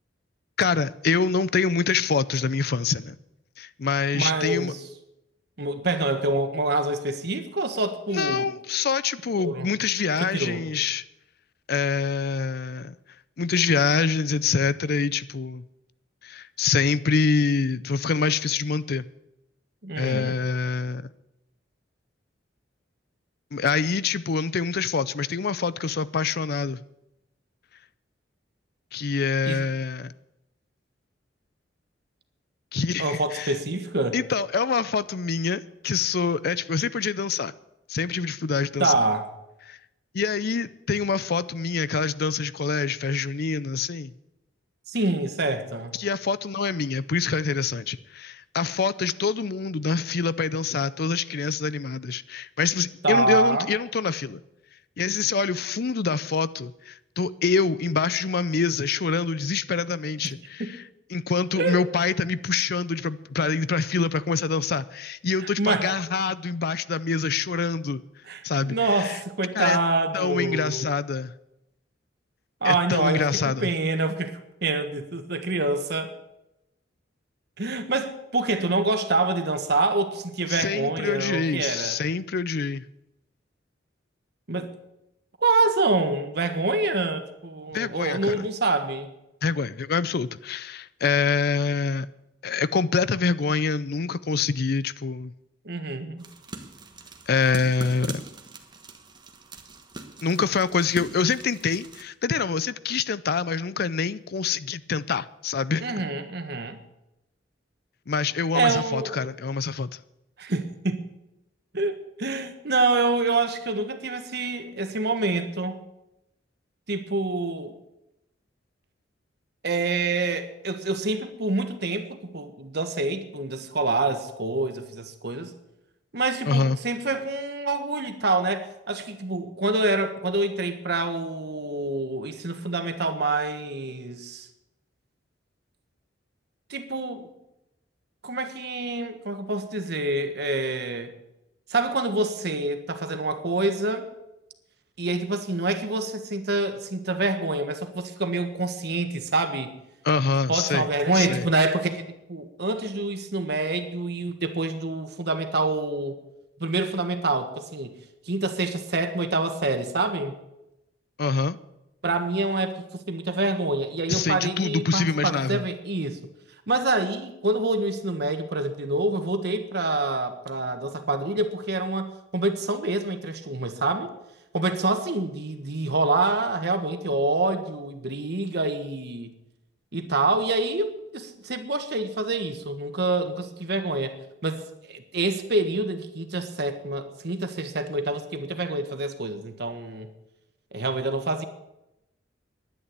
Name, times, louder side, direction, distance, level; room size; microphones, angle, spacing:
voice 1, 0.6-3.2 3.6-4.7 8.1-11.0 11.7-12.9 13.4-15.6 16.2-19.0 20.0-21.1 23.5-26.8 28.9-30.1 32.7-33.5 34.1-37.5 37.9-39.0 39.7-39.8 40.1-44.1 45.9-54.4 55.0-60.7 61.1-68.0 68.4-69.2 69.5-69.8 70.1-71.3 72.6-73.7 80.5-82.9 87.7-88.5 89.4-92.1 92.4-95.3 97.3-98.2 100.2-105.9 108.1-110.0 126.5-126.8 150.0-150.9 151.1-151.4 161.2-161.6 164.1-165.6, left 5 dB, 55° left, 0.5 m, -25 dB
voice 2, 4.1-4.8 5.6-8.5 9.3-9.7 10.2-10.6 19.8-20.4 29.5-29.6 33.0-34.2 38.8-39.3 44.9-46.0 53.0-53.7 60.6-60.7 61.6-61.8 65.6-65.9 68.3-70.9 72.6-76.1 77.6-82.0 84.5-84.7 85.4-89.1 95.6-96.3 105.8-106.8 108.5-109.3 110.4-111.0 111.7-115.8 116.9-117.7 119.6-125.5 126.1-134.5 136.7-137.3 138.2-141.2 141.7-144.1 145.0-149.7 150.5-156.2 156.6-158.0 158.3-160.4 162.0-166.2 166.7-174.1 174.5-179.3 179.9-184.2 184.4-184.6 184.9-190.1 190.7-191.4, right 2 dB, 60° right, 1.5 m, -26 dB
sound 1, 96.2-102.0, right 2 dB, 25° right, 1.3 m, -41 dB
11.0 x 9.8 x 9.6 m
head